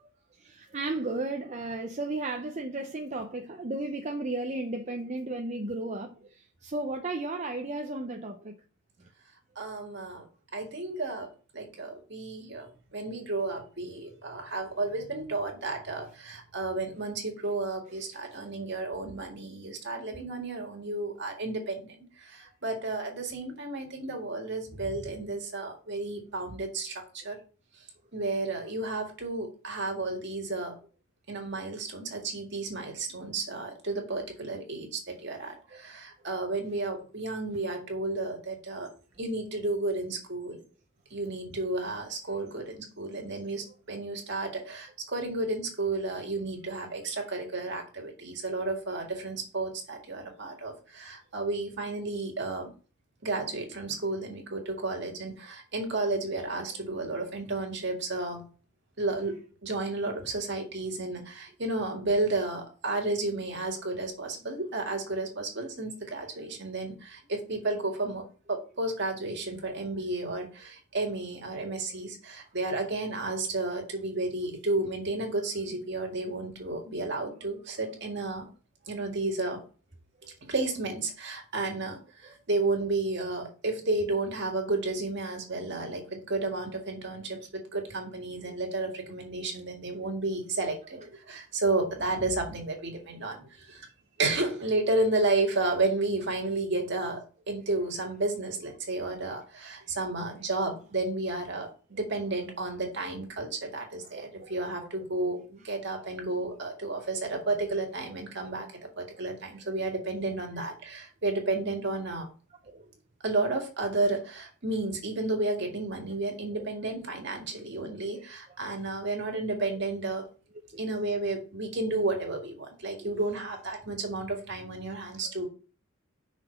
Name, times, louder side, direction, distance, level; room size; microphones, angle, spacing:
voice 1, 0.4-8.5 35.7-35.8 88.4-88.5 99.9-100.0 104.1-104.5 112.7-112.8 117.5-118.2 120.7-120.8 123.0-123.1, right 2 dB, 30° right, 0.6 m, -35 dB
voice 2, 9.6-10.3 10.5-11.3 11.5-27.4 28.1-30.8 31.3-38.9 39.2-40.6 41.1-52.7 53.2-58.4 59.0-68.2 68.5-78.5 78.9-79.6 80.2-93.9 94.2-101.7 102.0-112.3 113.2-120.3 120.8-125.5, right 2 dB, 55° right, 2.0 m, -32 dB
5.9 x 4.8 x 6.3 m
head